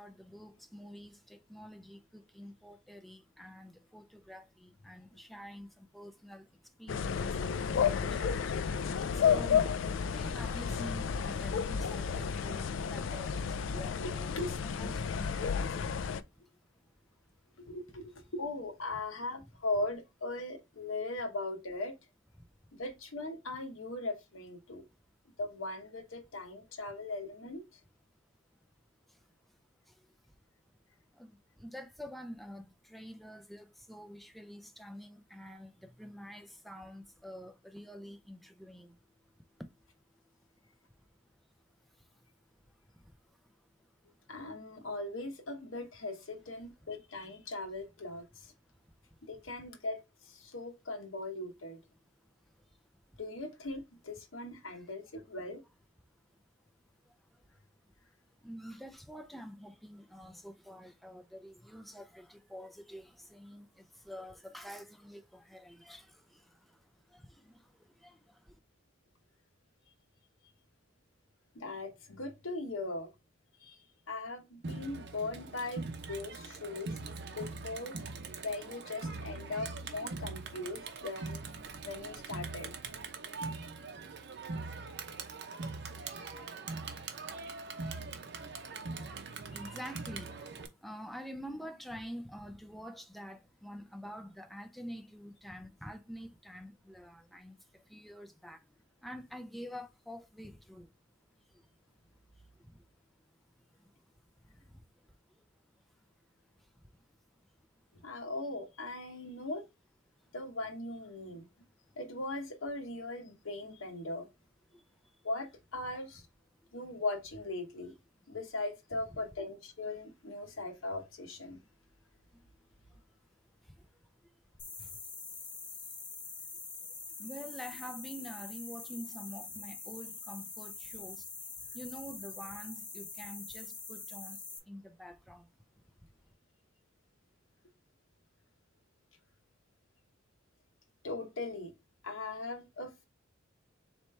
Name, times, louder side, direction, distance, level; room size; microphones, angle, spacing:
voice 1, 0.0-14.4 14.8-16.0 19.3-19.5 22.4-22.5 29.1-29.6 29.8-30.2 31.1-39.0 39.6-39.9 41.8-42.3 42.7-43.6 49.1-49.2 52.5-53.2 54.6-54.9 57.0-57.5 57.8-57.9 58.4-68.6 88.7-100.9 101.3-101.7 102.6-102.9 103.7-104.0 104.4-105.4 106.6-106.7 107.0-107.1 114.7-115.3 116.6-116.7 122.3-122.4 122.9-123.0 123.6-123.9 124.2-124.4 124.8-125.0 126.8-126.9 127.2-131.3 131.7-135.5, equal, ahead, 0.4 m, -48 dB
sound 1, 6.9-16.2, left 7 dB, 70° left, 0.3 m, -32 dB
voice 2, 17.7-21.9 22.8-24.8 25.4-27.6 44.3-48.5 49.2-50.0 50.3-51.8 53.2-55.6 71.5-73.1 73.6-73.8 74.1-76.9 77.4-78.0 78.4-81.5 81.8-82.7 89.7-89.8 108.0-109.6 110.3-111.5 112.0-114.3 115.2-116.3 116.7-117.9 118.3-121.6 141.0-141.7 142.0-143.1, left 2 dB, 90° left, 1.0 m, -39 dB
Crowd, 74.6-90.7, right 3 dB, 60° right, 0.7 m, -42 dB
sound 2, 124.6-134.6, left 4 dB, 25° left, 0.9 m, -44 dB
4.3 x 3.1 x 3.2 m
head